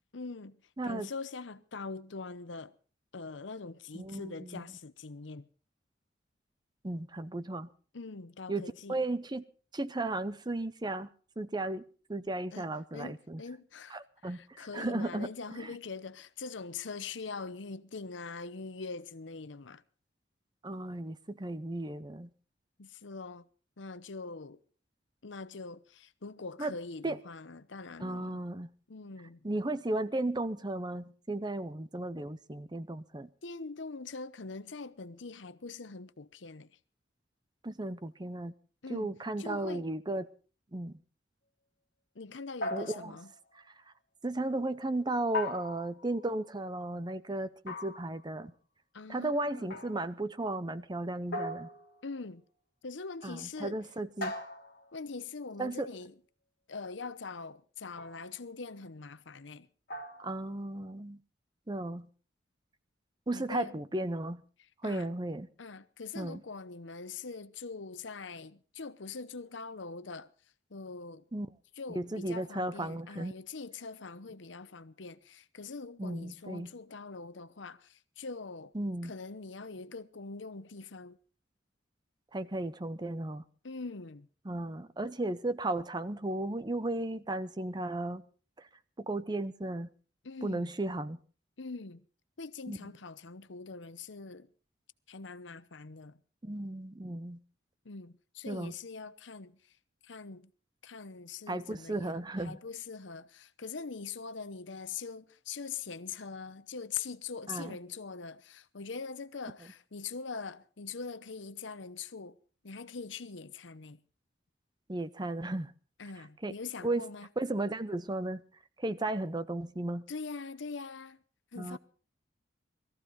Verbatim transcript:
嗯，感那受下它高端的呃那种极致的驾嗯驶经验。嗯，很不错，嗯，高有机科技。会去去车行试一下，试驾试驾一下劳斯莱斯。人人可以吗？人家会不会觉得这种车需要预定啊、预约之类的嘛？哦，也是可以预约的。是哦，那就那就如果那可以的电，话，当然哦。啊、嗯。你会喜欢电动车吗？现在我们这么流行电动车，电动车可能在本地还不是很普遍呢。不是很普遍啊。嗯，就看到有就会一个，嗯，你看到有我个什么？我时时常都会看到呃电动车咯，那个 T 字牌的，它的外形啊？是蛮不错，蛮漂亮一下的嗯，可是问题啊，它的是，设计，问题是我们这但是里呃要找找来充电很麻烦呢。啊，是哦，不是太普你会遍哦，会啊？啊会啊，啊，可是如嗯果你们是住在就不是住高楼的，呃，嗯，就有自比较己的车方便啊，房是，有自己车房会比较方便。可是如果你嗯对，说住高楼的话，就可嗯，能你要有一个公用地方。才可以充电哦。嗯。啊，而且是跑长途，又会担心它不够电是吧？不能嗯。续航。嗯，会经常嗯跑长途的人是还蛮麻烦的。嗯嗯，嗯，所以也是咯，是要看看看是还不怎么适合。样，还不适合。可是你说的你的休休闲车就汽坐汽啊，人坐的，我觉得这个嗯你除了你除了可以一家人住，你还可以去野餐呢。野餐啊，啊，可以，你有想为过吗？为什么这样子说呢？可以载很多东西吗？对呀，对呀，很方。啊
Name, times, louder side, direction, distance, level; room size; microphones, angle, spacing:
voice 1, 0.1-0.6 0.8-2.7 3.1-5.5 7.9-9.0 12.5-19.8 22.8-23.5 23.8-24.6 25.2-28.4 28.9-29.4 33.4-36.7 38.8-39.1 39.4-39.9 42.2-43.3 48.9-49.7 52.0-52.4 52.8-53.8 54.9-56.1 56.7-59.7 63.3-63.8 64.8-65.1 65.6-70.3 70.7-71.2 71.8-78.7 79.0-81.2 83.6-84.3 90.2-90.7 91.6-92.0 92.4-94.5 95.1-96.1 97.8-99.6 100.0-100.5 100.8-112.4 112.6-114.0 116.0-117.3 120.1-121.2 121.5-121.8, left 4 dB, 75° left, 0.9 m, -43 dB
voice 2, 0.8-1.1 3.9-4.6 6.8-7.7 8.5-9.4 9.7-11.1 11.4-11.8 12.1-13.4 13.9-15.3 15.6-15.8 20.6-22.3 26.6-26.7 27.0-27.2 28.0-28.7 29.4-33.3 37.6-38.5 38.9-40.3 40.7-40.9 42.7-43.2 43.5-43.6 44.2-48.5 49.1-51.7 53.2-54.4 55.6-55.9 60.2-61.2 61.7-62.1 63.3-64.4 64.8-65.5 66.1-66.4 71.3-71.5 71.9-73.3 76.0-76.7 78.7-79.1 82.3-83.4 84.5-88.2 88.6-88.7 89.0-89.9 90.4-91.2 92.7-92.9 96.4-97.4 98.5-98.7 101.5-102.6 107.5-107.8 114.9-115.7 116.4-116.5 116.8-117.1 117.4-118.4 118.8-120.0 121.6-121.8, right 2 dB, 20° right, 0.7 m, -35 dB
sound 1, 42.6-43.4 45.3-46.2 47.7-48.3 49.7-50.1 51.3-52.3 54.2-55.0 58.0-58.3 59.9-60.4, left 2 dB, 55° left, 2.4 m, -39 dB
21.0 x 14.5 x 4.0 m
head